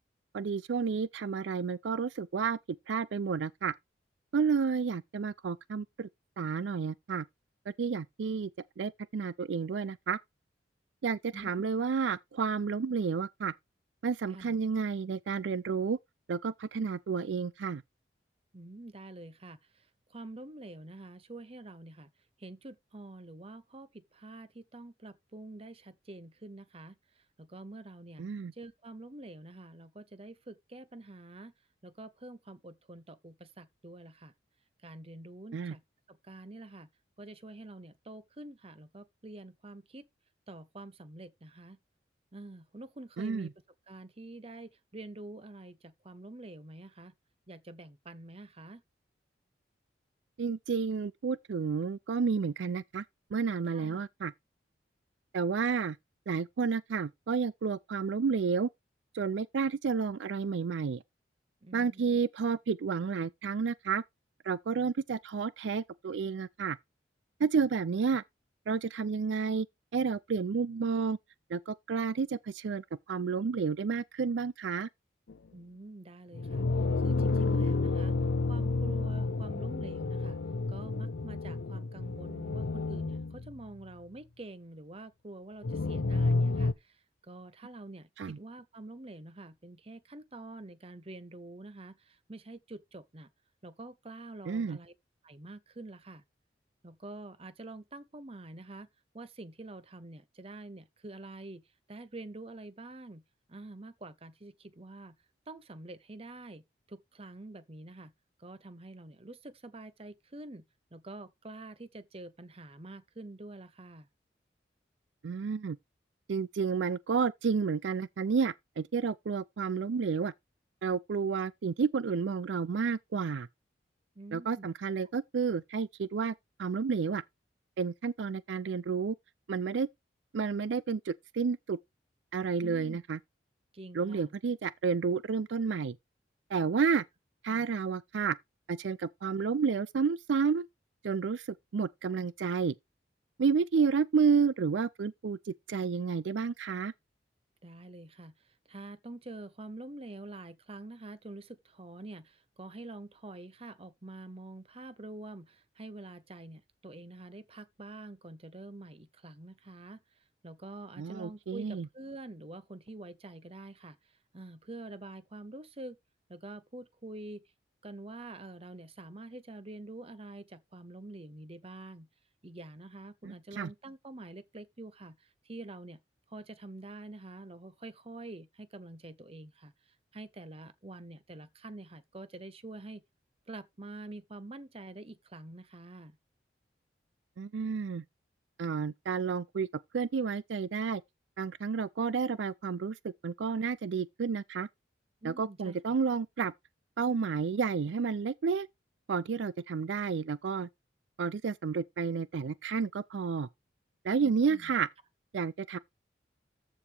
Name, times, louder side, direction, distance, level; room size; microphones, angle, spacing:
voice 1, 0.3-2.6 2.9-3.7 4.3-6.1 6.4-7.3 7.8-8.5 8.8-10.2 11.0-13.5 14.0-16.0 16.3-17.8 28.2-28.5 35.5-35.7 43.2-43.5 50.4-53.0 53.3-54.3 55.3-56.0 56.3-58.7 59.1-61.0 61.7-64.0 64.5-66.8 67.4-68.2 68.7-69.7 69.9-71.2 71.5-74.9 88.2-88.4 94.5-94.8 115.2-115.8 116.3-120.3 120.8-123.5 124.3-127.2 127.8-129.2 129.5-129.9 130.3-131.8 132.3-133.2 133.9-136.0 136.5-137.0 137.4-138.4 138.7-140.7 141.0-141.5 141.7-142.7 143.4-145.4 145.7-146.9 161.0-161.9 173.2-173.7 187.4-188.0 188.6-189.7 189.9-191.0 191.4-193.0 193.2-194.7 195.2-196.5 197.0-198.7 199.1-200.7 201.2-203.5 204.0-204.9 205.3-205.8, right 5 dB, 85° right, 0.4 m, -31 dB
voice 2, 18.5-22.1 22.4-28.3 28.5-31.5 31.8-34.3 34.8-35.8 36.1-36.9 37.2-40.0 40.5-41.8 42.3-43.5 43.9-47.1 47.5-48.8 53.7-54.0 61.6-62.2 75.5-76.7 77.0-78.1 78.5-80.4 80.7-93.3 93.6-94.9 95.2-96.2 96.8-98.9 99.1-101.6 101.9-103.2 103.5-105.2 105.5-108.1 108.4-110.6 110.9-114.1 124.2-124.7 132.6-133.0 133.7-134.3 137.5-137.7 147.6-160.0 160.4-166.0 166.3-167.4 167.8-172.1 172.4-176.0 176.3-179.7 180.1-183.0 183.5-186.2 195.2-195.8 204.2-204.7, right 2 dB, 30° right, 0.8 m, -47 dB
sound 1, 75.3-75.4 76.3-83.6 85.6-86.7, left 3 dB, 85° left, 0.6 m, -30 dB
14.0 x 4.8 x 3.4 m
head